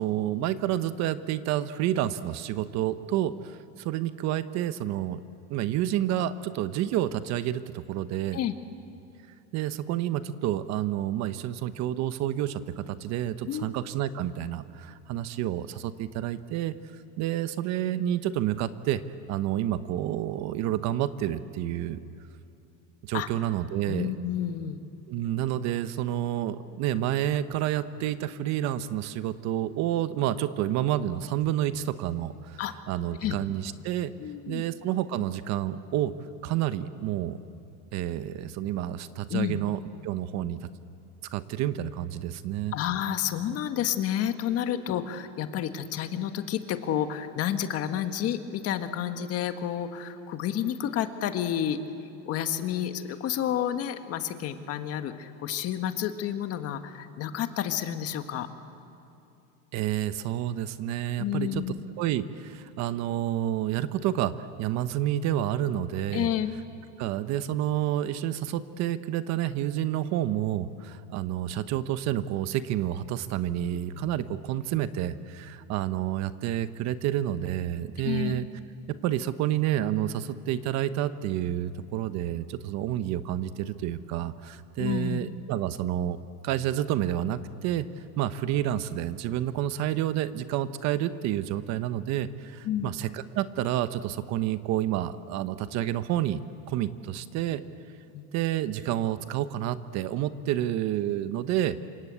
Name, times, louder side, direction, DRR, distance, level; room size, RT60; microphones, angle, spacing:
voice 1, 0.0-5.2 5.5-8.4 9.5-16.7 17.2-19.0 19.3-22.0 23.0-24.1 25.1-32.6 32.9-34.1 34.5-36.1 36.4-37.4 37.9-40.7 41.3-42.7 44.7-44.8 59.7-61.6 62.0-66.3 67.0-78.4 78.9-86.2 86.4-87.9 88.2-96.4 96.7-97.6 98.3-101.9, right 12 dB, 50° right, 12 dB, 1.1 m, -29 dB
voice 2, 13.5-13.8 23.1-23.3 23.9-24.8 32.6-32.7 33.2-33.4 34.2-34.6 39.3-39.6 42.7-51.8 52.3-58.5 61.2-61.8 66.1-66.5 73.9-74.4 78.0-78.5 84.8-85.3 92.6-92.9 98.1-98.3, left 10 dB, 40° left, 8 dB, 1.6 m, -30 dB
27.5 x 26.0 x 8.2 m, 2.8 s
supercardioid pair, 145°, 35 cm